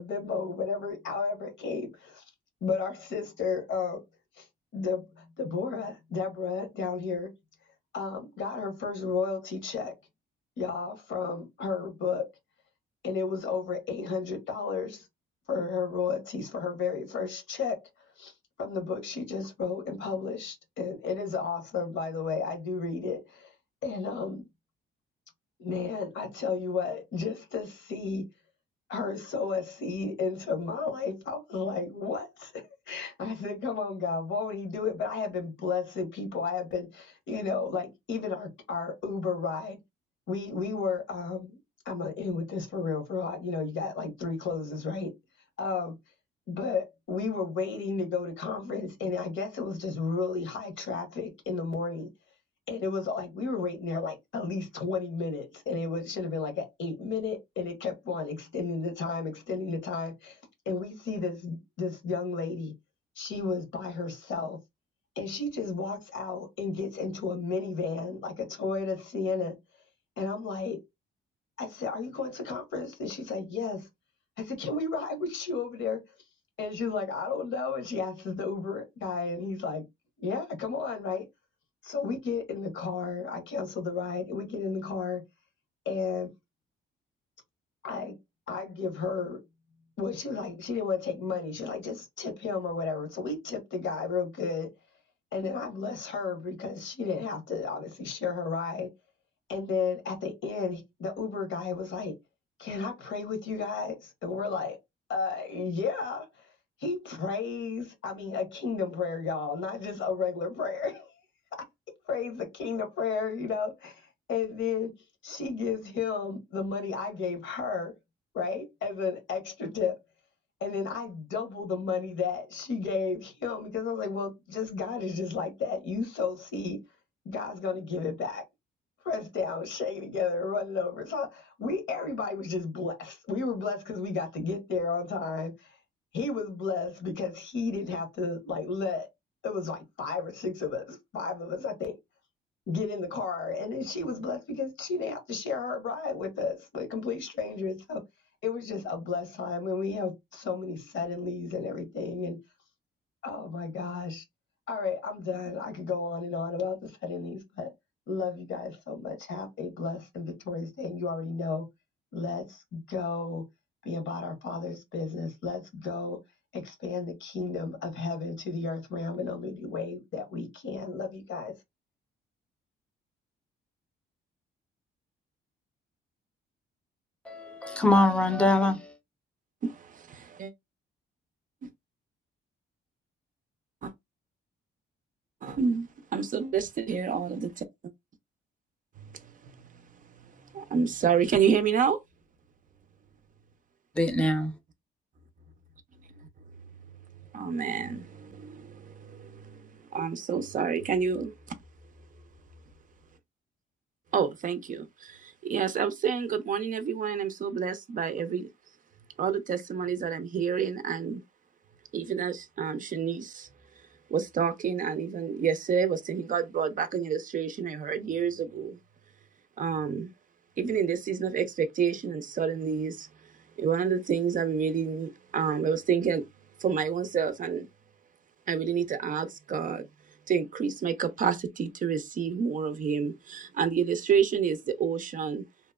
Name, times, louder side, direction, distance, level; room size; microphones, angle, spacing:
voice 1, 0.0-2.2 2.6-4.0 4.4-4.5 4.7-7.3 7.9-9.9 10.6-12.3 13.0-15.1 15.5-17.8 18.2-18.3 18.6-23.5 23.8-24.4 25.6-28.3 28.9-39.8 40.3-41.6 41.8-45.1 45.6-45.9 46.5-52.1 52.7-60.4 60.7-62.7 63.2-64.6 65.2-69.6 70.2-70.8 71.6-73.9 74.4-76.0 76.6-79.9 80.2-81.3 81.8-85.2 85.8-86.3 87.8-88.1 88.5-89.4 90.0-94.7 95.3-98.9 99.5-102.1 102.6-104.8 105.1-106.3 106.8-111.1 112.1-114.9 115.2-117.9 118.3-119.9 120.6-126.8 127.2-128.4 129.0-135.7 136.1-139.1 139.4-142.0 142.7-148.0 148.4-152.4 153.2-154.2 154.7-157.7 158.1-161.7 162.1-163.4 163.8-166.2 166.5-171.5, left 5 dB, 70° left, 1.1 m, -33 dB
voice 2, 177.3-178.9 194.0-194.5, left 2 dB, 5° left, 0.6 m, -24 dB
voice 3, 179.6-180.5 183.8-183.9 185.4-187.7 189.4-189.5 190.5-192.0 197.3-201.3 204.1-208.5 209.2-211.2 211.9-213.5 214.1-218.8 219.6-220.1 220.6-223.1 223.6-226.2 226.6-227.7 228.5-229.9 230.3-235.4, right 7 dB, 40° right, 0.4 m, -29 dB
2.7 x 2.0 x 2.2 m
cardioid pair, 90°, 20 cm